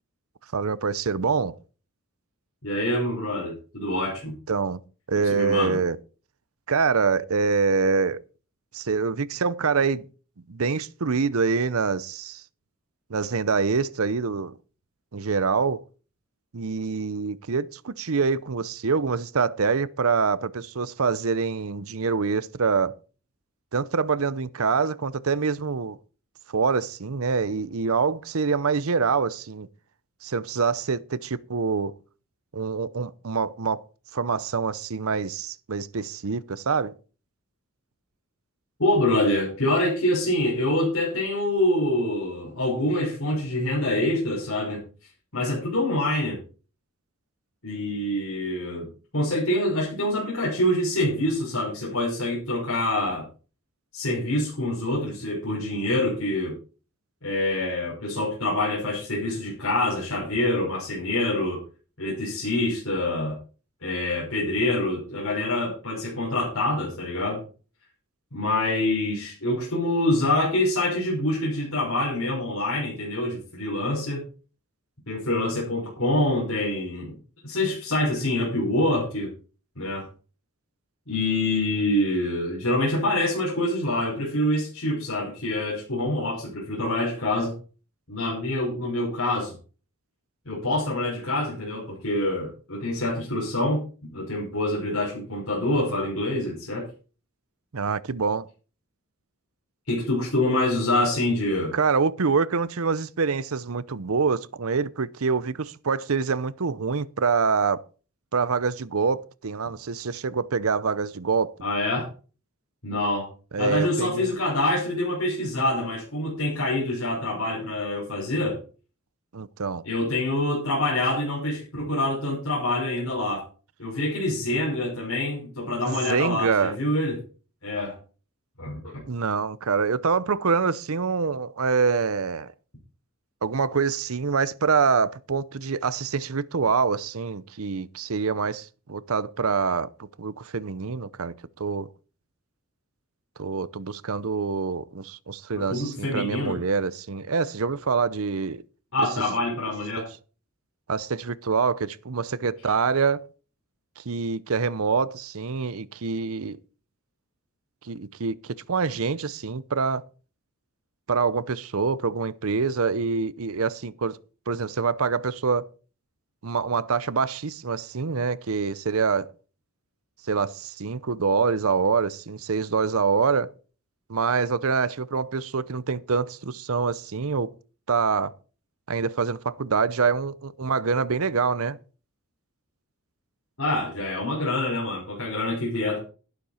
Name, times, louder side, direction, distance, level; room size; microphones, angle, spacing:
voice 1, 0.5-1.6 4.5-4.8 5.1-6.0 6.7-8.2 8.7-10.1 10.5-12.4 13.1-14.6 15.1-15.8 16.5-22.9 23.7-26.0 26.5-29.7 30.2-31.9 32.5-33.8 34.1-36.9 97.7-98.5 101.7-107.8 108.3-111.5 113.5-114.3 119.3-119.8 125.9-126.7 129.1-132.5 133.4-139.9 140.2-141.9 143.4-148.6 150.0-150.1 150.9-153.3 154.1-156.6 157.8-160.0 161.1-164.2 164.5-165.7 166.4-169.3 170.3-173.5 174.1-177.5 177.9-178.3 178.9-181.8, right 5 dB, 75° right, 0.7 m, -25 dB
voice 2, 2.6-4.3 5.2-5.8 38.8-44.8 45.3-46.4 47.6-53.3 53.9-56.6 57.2-61.6 62.0-63.4 63.8-67.4 68.3-74.3 75.1-77.2 77.4-79.3 79.8-80.1 81.1-87.6 88.1-89.5 90.5-96.9 99.9-101.8 111.6-112.1 112.8-113.3 113.6-118.6 119.8-123.4 123.8-127.2 127.6-128.0 128.6-129.0 145.7-146.6 148.9-150.1 183.6-186.0, left 1 dB, 65° left, 5.9 m, -26 dB
12.0 x 11.5 x 4.4 m
head